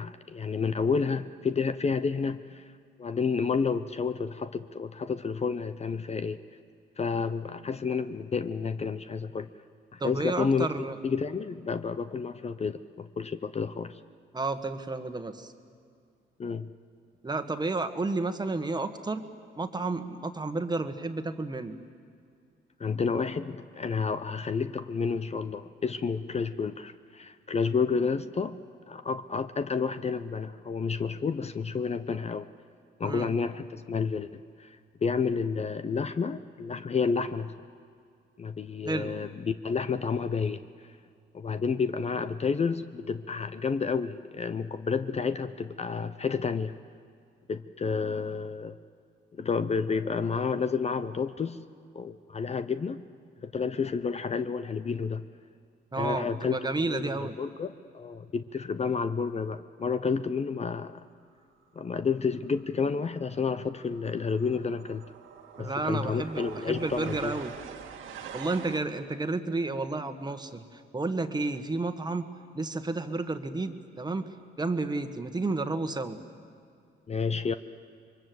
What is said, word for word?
يعني من أولها في ده فيها دهنة، وبعدين أمال لو اتشوت واتحطت واتحطت في الفرن هتعمل فيها إيه؟ فحاسس إن أنا متضايق منها كده مش عايز آكلها. طب حاسس ايه لما أمي مثلا اكتر؟ تيجي تعمل ب- ب- باكل معاها فراخ بيضة، ما باكلش البط ده خالص. اه بتاكل فراخ بيضة بس؟ مم. لا طب ايه، قول لي مثلا ايه اكتر مطعم مطعم برجر بتحب تاكل منه؟ عندنا واحد أنا هخليك تاكل منه إن شاء الله، اسمه كلاش برجر. كلاش برجر ده يا اسطى أق- أت- أتقل واحد هنا في بنها، هو مش مشهور بس مشهور هنا في بنها أوي. موجود امم. عندنا في حتة اسمها الفيلا. بيعمل ال- اللحمة اللحمة هي اللحمة نفسها. ما بي... حلو. بيبقى اللحمة طعمها باين. وبعدين بيبقى معاها ابيتايزرز بتبقى جامدة قوي، المقبلات بتاعتها بتبقى في حتة تانية. بت... بت... بيبقى معاها نازل معاها بطاطس وعليها جبنة. بيحط عليها الفلفل اللي هو الحراق اللي هو الهالبينو ده. اه ده بتبقى أكلت جميلة منه دي قوي. برجر، اه دي بتفرق بقى مع البرجر بقى. مرة أكلت منه ما ما ما قدرتش، جبت كمان واحد عشان أعرف أطفي ال- الهالبينو اللي أنا أكلته. بس لا انا كان طعمه بحب حلو، العيش بحب بتاعه البرجر خفيف. قوي. والله انت جر... انت جريت ريقه والله يا عبد ناصر. بقول لك ايه، في مطعم لسه فاتح برجر جديد تمام جنب بيتي، ما تيجي نجربه سوا؟ ماشي.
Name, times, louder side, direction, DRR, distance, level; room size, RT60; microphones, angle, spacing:
voice 1, 0.0-2.7 3.0-6.4 7.0-9.5 9.9-14.0 16.4-16.7 22.8-28.6 28.9-32.5 33.0-34.3 34.6-34.8 35.0-37.5 38.4-40.6 41.3-46.7 47.5-48.8 49.3-51.6 51.9-53.0 53.4-55.2 56.0-61.0 61.8-65.1 65.6-67.3 77.1-77.5, left 5 dB, 30° left, 11 dB, 0.7 m, -30 dB
voice 2, 10.0-11.0 14.3-15.5 17.2-19.2 19.6-21.8 33.0-33.3 38.8-39.1 55.9-57.3 65.6-67.5 68.3-72.2 72.5-76.2, right 3 dB, 20° right, 8 dB, 1.6 m, -31 dB
sound 1, 62.0-62.2 62.5-68.8, right 8 dB, 85° right, 1.9 m, -44 dB
27.5 x 23.0 x 7.9 m, 2.3 s
cardioid pair, 90°, 20 cm